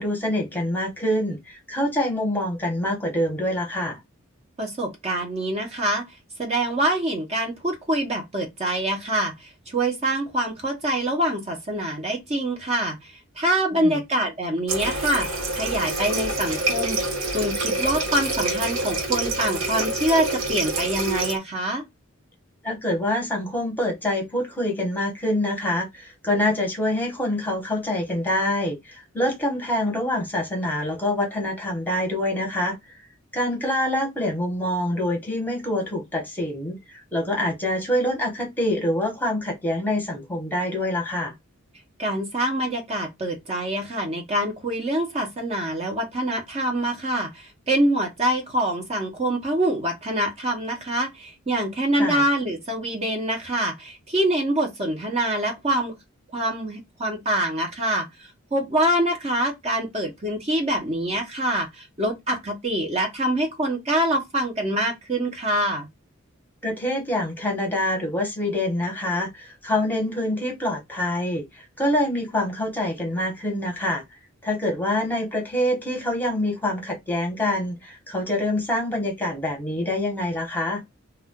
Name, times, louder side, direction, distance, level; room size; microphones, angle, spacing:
voice 1, 0.0-4.0 13.7-14.0 22.6-32.8 33.3-41.3 52.0-52.2 66.6-74.0 74.4-80.8, left 1 dB, 10° left, 1.0 m, -26 dB
voice 2, 4.6-6.0 6.4-17.0 17.3-21.8 42.0-56.0 56.3-65.9, right 1 dB, 30° right, 0.8 m, -25 dB
Water tap faucet, 14.7-21.4, right 2 dB, 70° right, 1.0 m, -27 dB
2.4 x 2.3 x 3.5 m
head